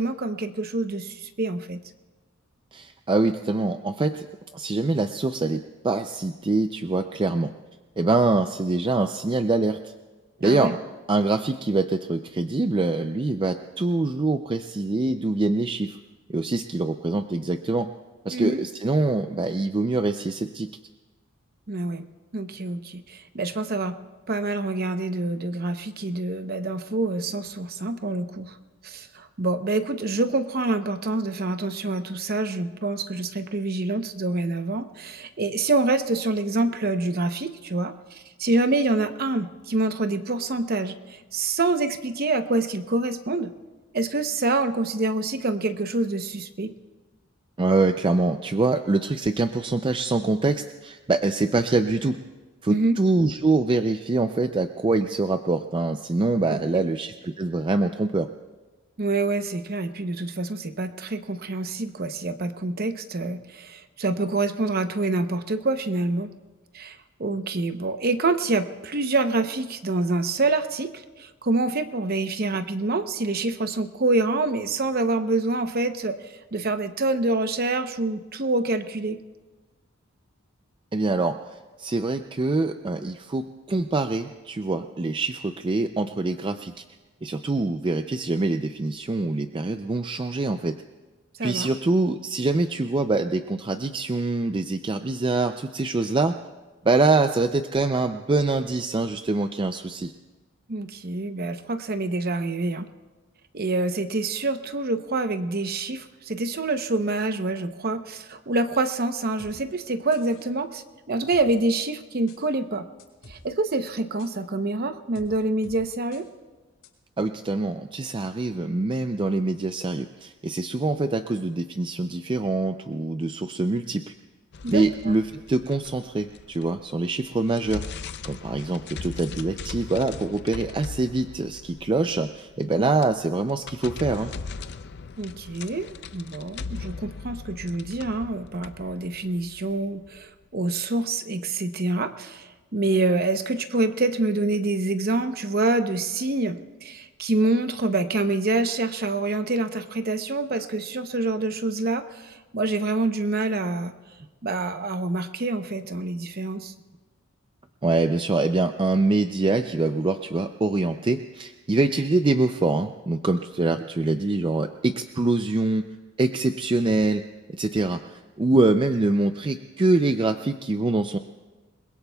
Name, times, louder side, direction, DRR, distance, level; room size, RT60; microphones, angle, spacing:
voice 1, 0.0-1.8 10.4-10.7 18.3-18.6 21.7-22.1 22.3-24.0 24.3-28.6 28.8-43.5 43.9-46.7 52.7-53.0 56.5-56.8 59.0-66.3 66.7-79.2 91.4-91.7 100.7-102.9 103.5-112.9 113.3-116.3 124.6-125.2 132.8-132.9 135.2-153.9 154.4-156.7, right 2 dB, 45° right, 9 dB, 0.8 m, -26 dB
voice 2, 2.7-4.3 4.5-7.5 8.0-9.9 10.4-10.7 11.1-16.0 16.3-17.9 18.2-20.7 47.6-52.2 52.6-58.3 80.9-86.8 87.2-90.8 91.4-96.4 96.8-100.1 117.2-124.0 124.7-127.9 128.2-134.3 157.8-165.9 166.2-167.2 167.5-171.2, right 2 dB, 25° right, 8 dB, 0.4 m, -24 dB
sound 1, 109.4-109.5 110.1-110.5 111.3-111.5 112.3-112.4 113.0-113.4 114.2-114.3 115.1-115.3 115.6-115.8 116.1-116.2 116.8-116.9, left 2 dB, 70° left, 3.4 m, -48 dB
sound 2, 124.5-126.9 127.2-140.3, left 5 dB, 55° left, 0.5 m, -39 dB
28.0 x 21.5 x 2.3 m, 1.3 s
head